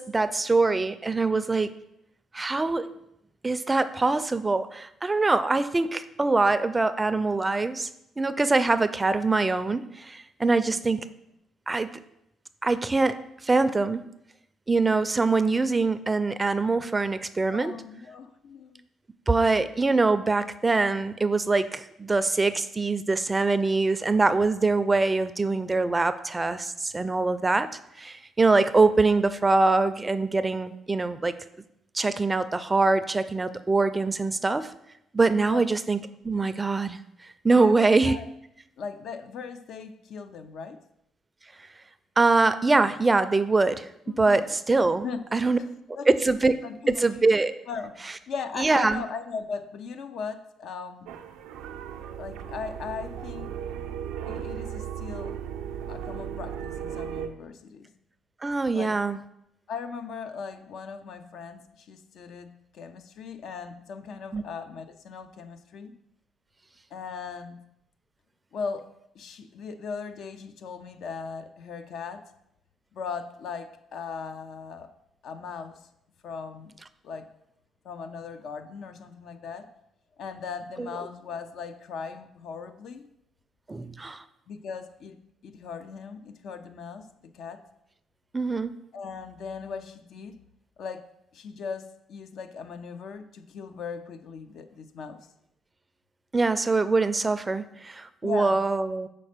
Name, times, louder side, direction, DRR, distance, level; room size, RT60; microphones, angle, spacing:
voice 1, 0.0-1.7 2.3-2.9 3.4-7.9 8.2-11.1 11.7-11.9 12.6-14.0 14.7-17.7 19.3-27.7 28.0-31.4 31.9-34.7 35.1-37.0 37.4-38.2 42.2-43.9 44.2-45.1 45.3-45.6 46.1-46.5 46.9-47.5 48.6-49.0 58.4-59.2 64.3-64.4 80.8-80.9 83.7-84.2 88.3-88.7 96.3-99.1, right 3 dB, 25° right, 12 dB, 0.4 m, -23 dB
voice 2, 17.5-18.8 35.4-35.7 37.5-38.3 38.8-40.8 44.1-44.5 45.0-45.5 45.9-46.1 46.6-47.1 47.7-48.0 48.3-51.1 52.2-53.5 54.2-55.4 55.9-57.9 58.7-58.9 59.7-65.9 66.9-67.6 68.5-68.9 69.1-72.2 72.9-74.9 75.2-75.9 76.2-76.7 77.0-77.3 77.8-79.7 80.2-83.0 84.5-85.2 85.4-87.1 87.3-87.6 88.9-90.4 90.8-91.0 91.3-95.3 98.2-98.6, left 5 dB, 70° left, 8 dB, 0.5 m, -38 dB
sound 1, 51.1-57.3, right 9 dB, 90° right, 0.4 m, -36 dB
5.3 x 4.3 x 5.0 m, 0.80 s
supercardioid pair, 70°, 0 cm